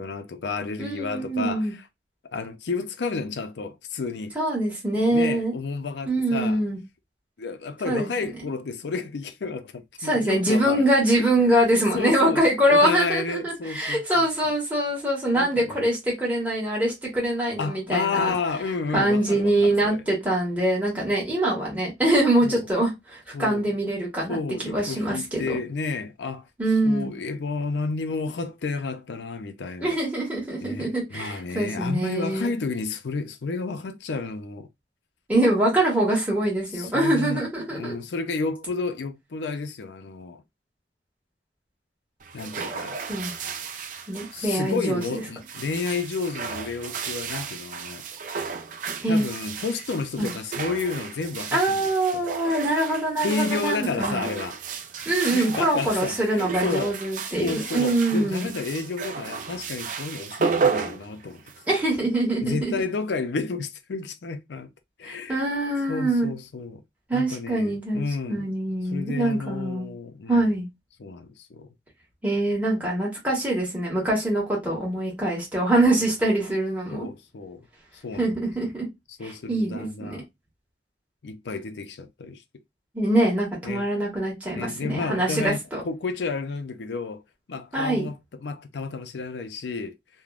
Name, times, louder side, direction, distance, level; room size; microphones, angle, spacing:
voice 1, 0.0-1.9 2.2-4.3 5.1-6.6 7.4-10.8 11.1-14.3 15.3-15.8 17.6-20.0 22.4-22.7 23.3-23.7 24.3-26.5 26.8-30.0 30.6-34.7 36.7-37.4 37.7-40.4 42.3-43.0 44.3-48.0 49.1-52.2 53.2-54.6 55.3-57.0 57.4-61.4 62.4-64.7 65.0-65.4 65.9-66.8 67.1-68.5 68.9-70.5 71.0-71.7 76.9-77.7 78.0-78.3 79.2-80.2 81.2-82.4 83.6-83.9 84.5-85.6 85.8-87.2 87.5-90.0, left 4 dB, 80° left, 0.5 m, -31 dB
voice 2, 0.8-1.7 4.3-5.5 6.1-6.8 7.8-8.6 10.0-18.3 18.9-24.4 24.6-25.6 26.6-27.1 29.8-32.5 35.3-38.0 43.1-43.3 44.1-45.2 49.0-49.3 50.2-50.3 51.5-54.3 55.0-58.5 61.7-62.7 65.1-66.3 67.1-69.9 70.3-70.7 72.2-77.1 78.2-78.9 79.2-80.2 82.9-85.8 87.7-88.1, right 1 dB, 10° right, 1.2 m, -24 dB
sound 1, 42.2-61.8, right 5 dB, 45° right, 0.4 m, -33 dB
3.4 x 2.1 x 2.4 m
head